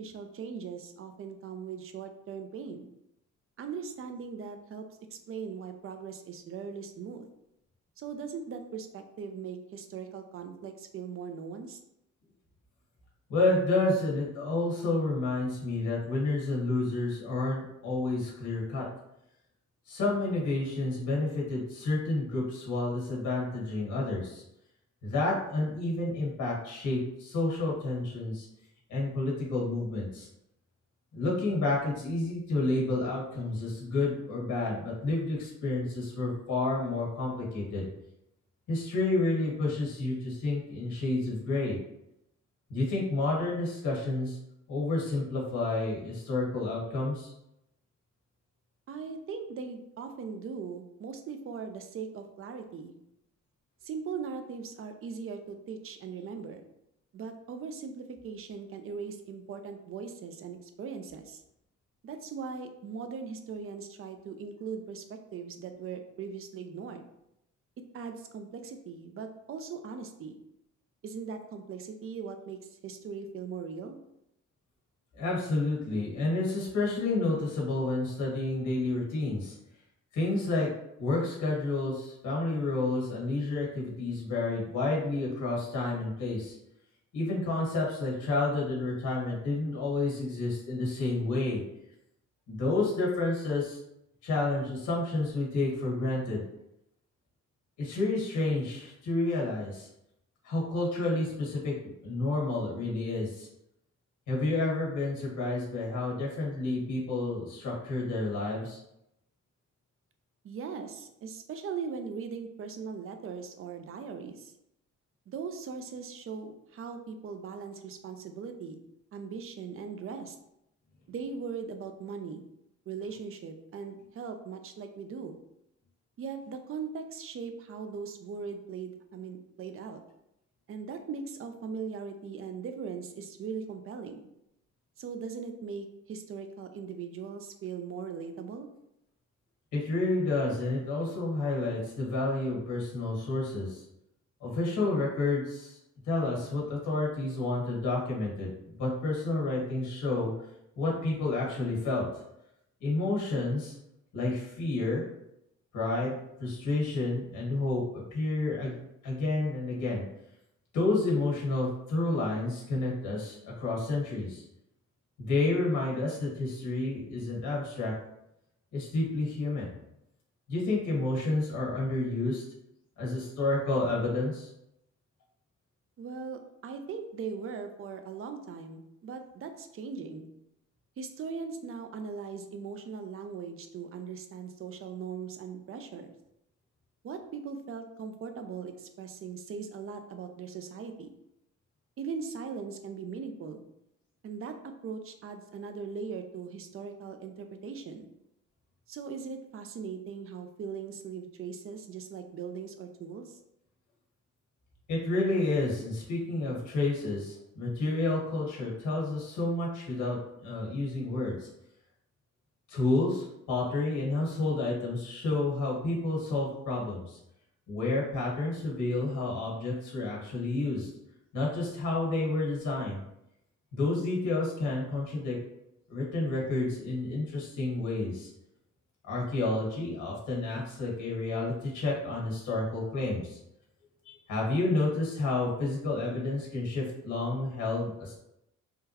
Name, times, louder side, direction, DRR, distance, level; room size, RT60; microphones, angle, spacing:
voice 1, 0.0-2.9 3.6-4.8 5.1-7.3 8.0-11.8 48.9-52.9 53.8-56.6 57.1-61.4 62.0-67.0 67.9-70.4 71.0-74.0 110.4-114.5 115.3-118.8 119.1-120.4 121.1-122.5 122.9-125.4 126.2-130.0 130.7-134.3 135.0-138.7 176.0-180.3 181.0-186.1 187.0-191.1 192.0-193.6 194.2-198.1 198.9-203.4, right 6 dB, 45° right, 7 dB, 0.5 m, -40 dB
voice 2, 13.3-18.8 19.9-24.4 25.0-28.5 28.9-30.3 31.1-37.8 38.7-41.8 42.7-44.4 44.7-47.3 75.2-79.6 80.1-80.7 81.0-86.5 87.1-91.6 92.5-93.8 94.2-96.4 97.8-99.9 100.4-101.7 102.0-103.5 104.3-108.8 139.7-143.8 144.4-145.8 146.1-150.3 150.8-152.1 152.8-153.8 154.1-155.0 155.7-158.8 159.0-160.0 160.7-164.4 165.2-167.9 168.7-169.7 170.5-172.4 173.0-174.5 204.9-211.5 212.7-217.2 217.7-220.9 221.3-223.0 223.7-225.4 225.9-228.3 229.0-233.4 234.0-238.1, left 2 dB, 75° left, -3 dB, 1.4 m, -30 dB
3.6 x 2.2 x 2.9 m, 0.81 s
cardioid pair, 90°, 30 cm